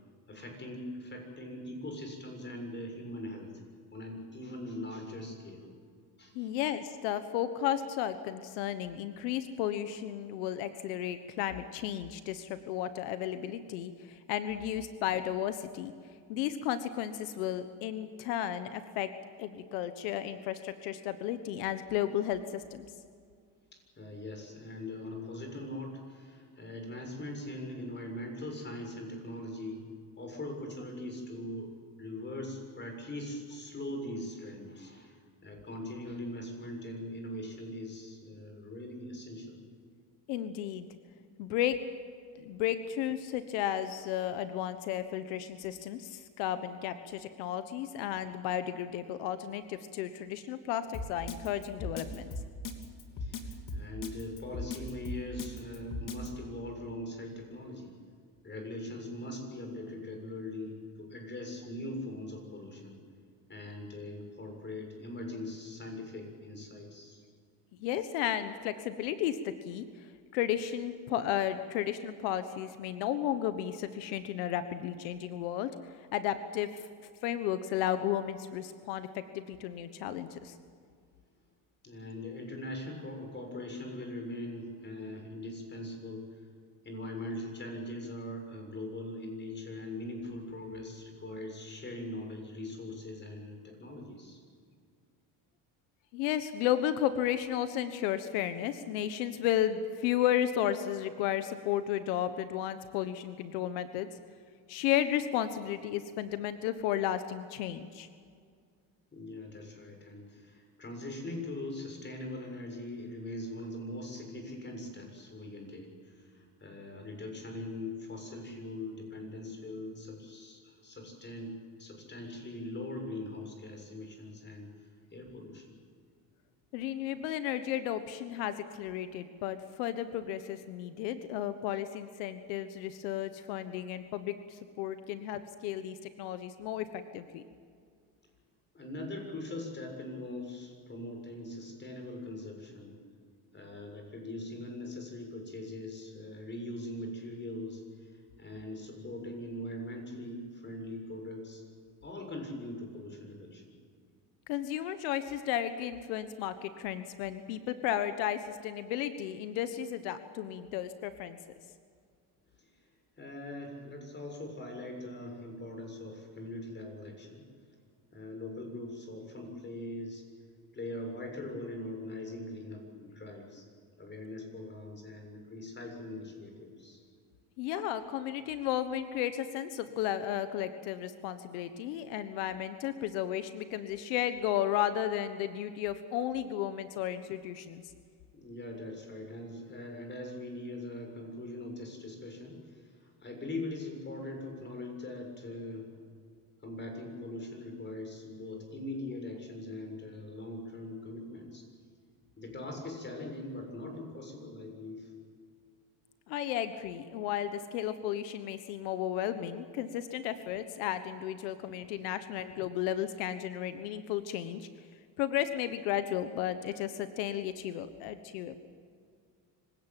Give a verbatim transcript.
affecting affecting ecosystems and uh, human health on an even larger scale. Yes, the forecasts are concerning. Increased pollution will accelerate climate change, disrupt water availability, and reduce biodiversity. These consequences will, in turn, affect agriculture, infrastructure stability, and global health systems. Uh, yes, and uh, on a positive note, uh, advancements in environmental science and technology offer opportunities to reverse or at least slow these trends. Uh, continued investment in innovation is uh, really essential. Indeed, break, breakthroughs such as uh, advanced air filtration systems, carbon capture technologies, and biodegradable alternatives to traditional plastics are encouraging developments. And uh, policy measures uh, must evolve alongside technology. Regulations must be updated regularly to address new forms of pollution and uh, incorporate emerging scientific insights. Yes, and flexibility is the key. Tradition, po- uh, traditional policies may no longer be sufficient in a rapidly changing world. Adaptive frameworks allow governments to respond effectively to new challenges. And international co- cooperation will remain uh, indispensable. Environmental challenges are uh, global in nature, and meaningful progress requires sharing knowledge, resources, and technologies. Yes, global cooperation also ensures fairness. Nations with fewer resources require support to adopt advanced pollution control methods. Shared responsibility is fundamental for lasting change. Yeah, that's right. And transitioning to sustainable energy remains one of the most significant steps we can take. Uh, a reduction in fossil fuel dependence will subs- substan- substantially lower greenhouse gas emissions and air pollution. Renewable energy adoption has accelerated, but further progress is needed. Uh, policy incentives, research funding, and public support can help scale these technologies more effectively. Another crucial step involves promoting sustainable consumption, uh, like reducing unnecessary purchases, uh, reusing materials, and supporting environmentally friendly products all contribute to pollution reduction. Consumer choices directly influence market trends. When people prioritize sustainability, industries adapt to meet those preferences. Uh, let's also highlight the importance of community level action. Uh, local groups often plays play a vital role in organizing cleanup drives, awareness programs, and recycling initiatives. Yeah, community involvement creates a sense of colla- uh, collective responsibility. Environmental preservation becomes a shared goal rather than the duty of only governments or institutions. Yeah, that's right. As uh, and as we near the conclusion of this discussion, I believe it is important to acknowledge that uh, combating pollution requires both immediate actions and uh, long-term commitments. The task is challenging but not impossible, I believe. I agree. While the scale of pollution may seem overwhelming, consistent efforts at individual, community, national, and global levels can generate meaningful change. Progress may be gradual, but it is certainly achievable. achievable.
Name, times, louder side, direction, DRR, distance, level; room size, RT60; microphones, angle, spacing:
voice 1, 0.3-3.6 3.9-5.7 6.2-6.5 23.7-29.9 30.2-31.7 32.0-35.2 35.4-39.6 53.2-58.0 58.4-63.0 63.5-67.2 81.8-86.4 86.8-94.4 109.1-125.8 138.7-143.0 143.5-151.6 152.0-153.6 162.6-162.7 163.2-167.5 168.1-170.2 170.7-173.6 174.0-177.0 188.3-196.0 196.6-201.6 202.4-205.1, left 1 dB, 25° left, 4 dB, 6.9 m, -41 dB
voice 2, 6.3-15.9 16.3-19.1 19.4-22.8 40.3-40.9 41.4-41.8 42.4-52.3 67.8-70.1 70.3-75.7 76.1-76.9 77.2-80.5 96.1-104.1 104.7-108.1 126.7-136.8 137.1-137.4 154.5-161.4 177.6-187.8 206.3-214.7 215.2-218.5, left 11 dB, 90° left, 11 dB, 1.3 m, -33 dB
Drum kit, 50.9-56.3, left 3 dB, 50° left, 3.1 m, -38 dB
26.0 x 17.0 x 9.1 m, 2.2 s
cardioid pair, 115°, 41 cm